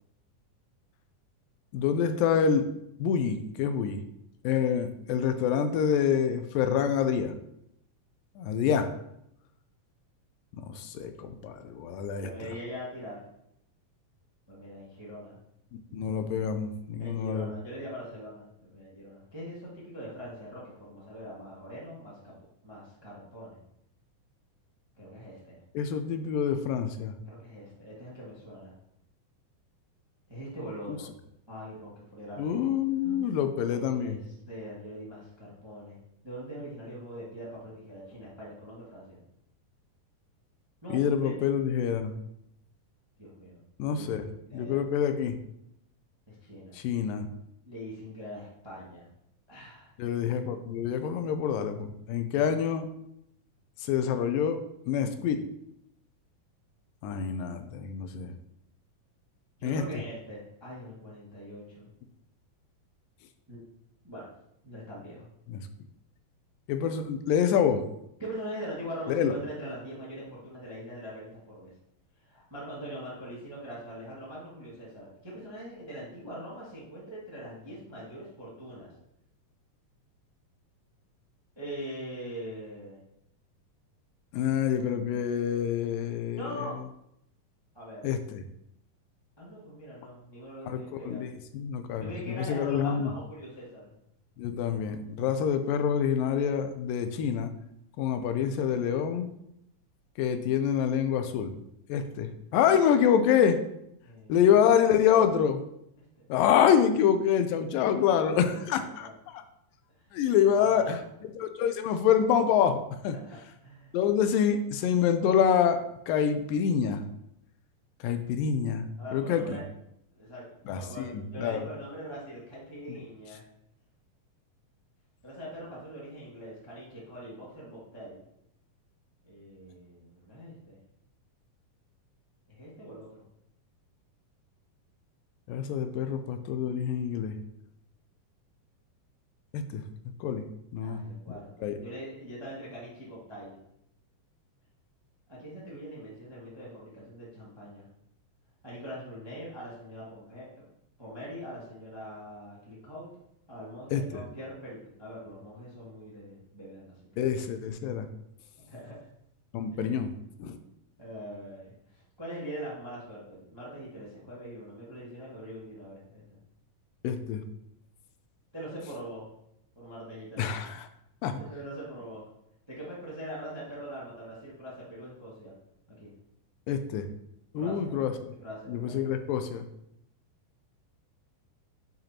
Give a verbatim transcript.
¿Dónde está el Bulli? ¿Qué es Bulli? Eh, el restaurante de Ferran Adrià. Adrià. No sé, compadre. Voy a darle a Yo le esta. di a tirar, porque era en Girona. No lo pegamos. En Ninguno de los Girona, dos. yo le di a Barcelona, pero era en Girona. ¿Qué es eso típico de Francia? Roquefort, mozzarella, majoreno, mascapo- mascarpone. Creo que es este. Eso es típico de Francia. Creo que es este. Este es el que me suena. ¿Es este o el No sé. otro? Ay, Roquefort era este. Uh, lo pelé No puede también. ser, yo le di mascarpone. ¿De dónde es originario el juego de piedra, papel o tijera? China, España, Colombia, Francia. No, Piedra, de... papel o tijera. Dios mío. No sé. Le Yo di a- creo que es de aquí. Es China. China. Le di sin querer a España. Yo le dije, a Col- le dije a Colombia por darle, pues. ¿En qué año se desarrolló Nesquik? Imagínate, no sé. En Yo creo que este. en este. Ay, en el cuarenta y ocho. Mm, Bueno, no es tan viejo. Nesquik. ¿Qué perso- Lee esa voz. ¿Qué personaje de la antigua Roma se Léelo. encuentra entre las diez mayores fortunas de la isla de la revista Forbes? Marco Antonio, Marco Licinio Craso, Alejandro Magno, Julio César. ¿Qué personaje de la antigua Roma se encuentra entre las diez mayores fortunas? Eh... Ah, yo creo que No. A ver. este. Ah, no, pues mira, no. Ninguno de los dos pudimos Marco pegar. Liz, no Yo Carlos. dije que Yo era pensé que era Alejandro Magno o Alejandro. Julio César. Yo también. Raza de perro originaria de China, con apariencia de león, que tiene la lengua azul. Este. ¡Ay, me equivoqué! Le iba a dar y le di a otro. Este. ¡Ay, me equivoqué! Chau, chau, claro. Y le iba a dar. Chau, chau, y se me fue el pan para abajo. ¿Dónde se, se inventó la caipiriña? Caipiriña. Ahora Creo por que aquí. nombre. Exacto. No, bueno, Brasil, yo le di por el claro. nombre de Brasil, caipirinha. Raza de perro pastor de origen inglés, caniche, collie, boxer, bobtail. Eh, ¿no es este? ¿Es este o el otro? Raza de perro pastor de origen inglés. Este, el Colin. Ah, el No. cuarto. Yo, Ahí. le, yo estaba entre caniche y bobtail. ¿A quién se atribuye la invención del método de fabricación del champaña? A Nicolas Flamel, a la señora Pompe Pomeri, a la señora Clicquot, al monje Este. Jean-Pierre Peric. A ver, pues los monjes son muy de beber casi siempre. Ese, ese era. Con Periñón. Eh, ¿Cuál es el día de la mala suerte? Martes y trece, jueves y uno, miércoles diecinueve, febrero veintinueve. Este. Este. Te lo sé por, por martes y trece. Te lo sé por vos. ¿De qué país procede la raza de perro dálmata? Brasil, Croacia, Perú, Escocia. Aquí. Este. Uy, Croacia. Croacia. Croacia, Yo pensé que era Escocia.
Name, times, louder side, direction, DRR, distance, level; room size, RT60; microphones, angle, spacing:
voice 1, 1.7-2.7 3.0-4.0 4.4-7.3 8.4-8.9 10.5-12.3 15.9-17.5 25.8-27.2 32.4-34.2 40.9-42.1 43.8-44.2 44.5-45.4 46.7-47.3 50.0-52.9 53.8-54.6 54.9-55.4 57.0-58.3 59.6-59.8 65.5-65.7 66.7-67.8 69.1-69.3 84.3-86.7 88.0-88.4 90.7-93.1 94.4-97.5 98.0-99.3 100.2-101.6 101.9-103.6 104.3-105.6 106.3-109.4 110.1-111.0 111.3-113.2 113.9-115.8 116.1-117.0 118.0-119.6 120.7-121.6 122.9-123.0 135.5-137.4 139.5-140.4 140.7-141.0 141.6-141.7 153.9-154.0 157.2-158.1 159.5-160.1 160.4-160.6 167.0-167.4 170.4-170.9 171.2-171.4 176.7-177.1 177.5-178.3 178.7-179.7, left 8 dB, 85° left, 8 dB, 2.3 m, -26 dB
voice 2, 12.1-13.3 14.5-15.4 17.0-22.3 22.6-23.6 24.9-25.6 27.2-28.7 30.3-31.1 31.5-32.5 33.0-33.2 33.7-39.2 40.8-41.3 43.2-43.6 43.9-44.8 46.3-46.8 47.6-49.1 49.5-49.9 59.6-61.9 63.5-63.6 64.0-64.3 64.6-65.3 68.2-71.7 72.1-78.9 81.5-83.0 86.3-86.8 87.7-88.0 89.4-91.3 92.0-93.9 104.0-104.4 106.1-106.3 108.2-109.1 109.9-110.1 110.4-111.0 113.2-113.9 119.0-119.6 120.1-123.4 125.2-128.2 129.2-130.8 132.5-133.2 140.8-143.6 145.3-147.9 148.6-150.7 151.0-153.1 153.5-157.0 158.6-159.0 159.7-160.1 161.0-166.4 168.5-169.3 169.7-170.5 171.4-172.3 172.7-175.5 176.0-176.1 177.6-177.9 178.4-179.1, equal, 15° right, -6 dB, 0.9 m, -42 dB
9.2 x 5.1 x 2.9 m, 0.78 s
omnidirectional pair, 3.9 m